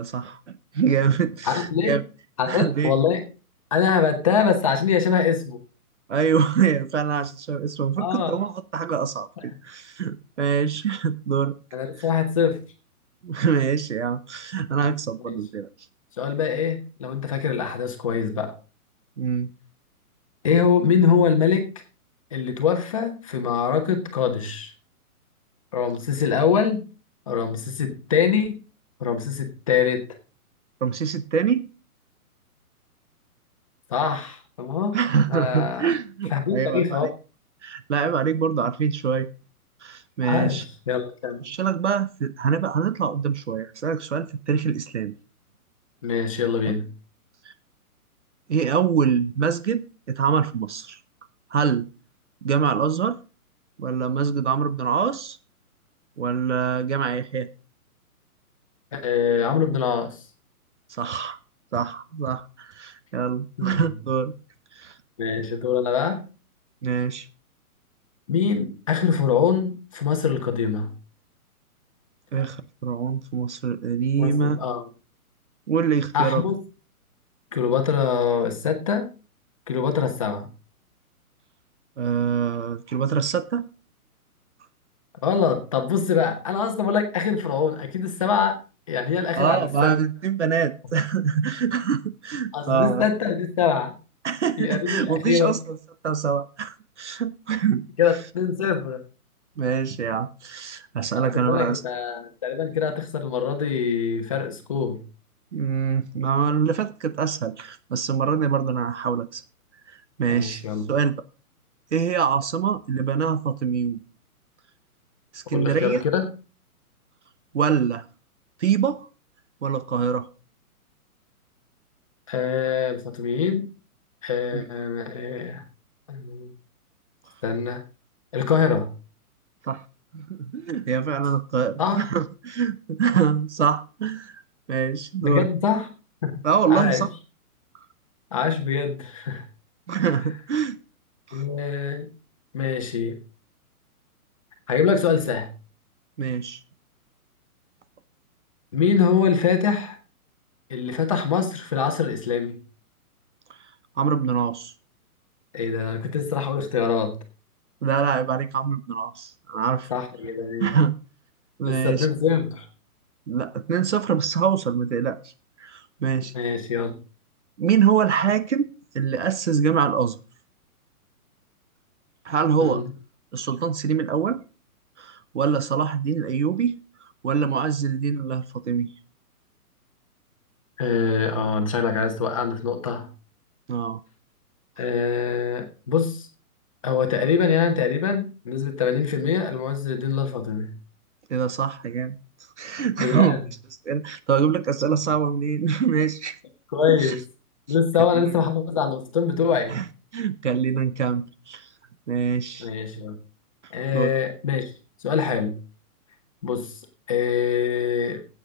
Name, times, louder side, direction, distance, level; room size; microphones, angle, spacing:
voice 1, 0.0-2.0 2.5-2.9 6.1-11.5 13.2-15.7 19.2-19.5 30.8-31.7 34.9-37.1 37.6-39.3 39.8-40.6 41.4-45.1 46.6-46.7 48.5-51.0 51.5-51.9 52.4-53.2 53.8-55.4 56.2-57.5 61.0-61.4 61.7-64.3 64.8-64.9 66.8-67.3 72.3-74.6 75.7-76.4 82.0-83.7 89.4-93.1 94.2-95.8 96.0-97.9 99.6-101.8 105.5-109.4 110.2-110.6 110.9-111.2 111.9-114.0 115.3-116.0 117.5-118.0 118.6-119.1 119.6-120.3 124.5-124.7 129.6-129.8 130.1-134.4 134.7-135.5 136.4-137.1 139.9-140.8 141.3-141.4 146.2-146.6 154.0-154.7 157.8-159.9 160.6-161.0 161.6-162.1 163.3-165.2 165.6-166.3 167.6-170.2 172.2-172.8 173.3-174.4 175.0-176.8 177.2-178.9 183.7-184.0 191.3-192.2 192.6-193.4 193.9-196.4 196.9-197.2 198.0-198.3 199.7-199.8 200.1-201.7 202.1-202.7 203.9-204.1, right 7 dB, 50° right, 0.9 m, -24 dB
voice 2, 1.5-2.0 2.4-3.2 3.7-5.6 8.0-8.4 11.7-12.6 15.3-15.4 16.2-18.5 20.4-21.6 22.3-24.7 25.7-26.8 27.3-28.6 29.0-30.0 33.9-35.0 35.3-35.9 36.3-37.1 40.2-41.4 46.0-46.9 58.9-60.2 63.6-63.8 65.2-66.2 68.3-70.9 74.2-74.8 76.1-76.6 77.5-79.1 79.7-80.5 85.2-88.6 88.9-89.9 92.5-93.9 94.6-95.5 98.0-99.0 101.2-105.0 110.3-110.8 115.5-116.3 122.3-123.6 124.2-125.6 126.1-126.5 127.4-127.8 128.3-128.9 131.8-132.0 135.2-135.9 136.2-136.4 136.7-137.1 138.3-139.4 141.3-142.1 142.5-143.2 144.7-145.5 148.7-150.0 150.7-152.6 155.5-157.2 159.9-160.7 161.6-162.7 166.3-167.0 172.6-172.9 180.8-183.1 184.8-186.3 186.8-190.7 193.0-193.4 196.7-197.2 197.7-199.8 202.6-203.1 203.7-204.7 205.0-205.6 206.4-206.7 207.1-208.2, left 7 dB, 20° left, 1.1 m, -23 dB
13.0 x 8.6 x 3.7 m
hypercardioid pair, 175°, 45 cm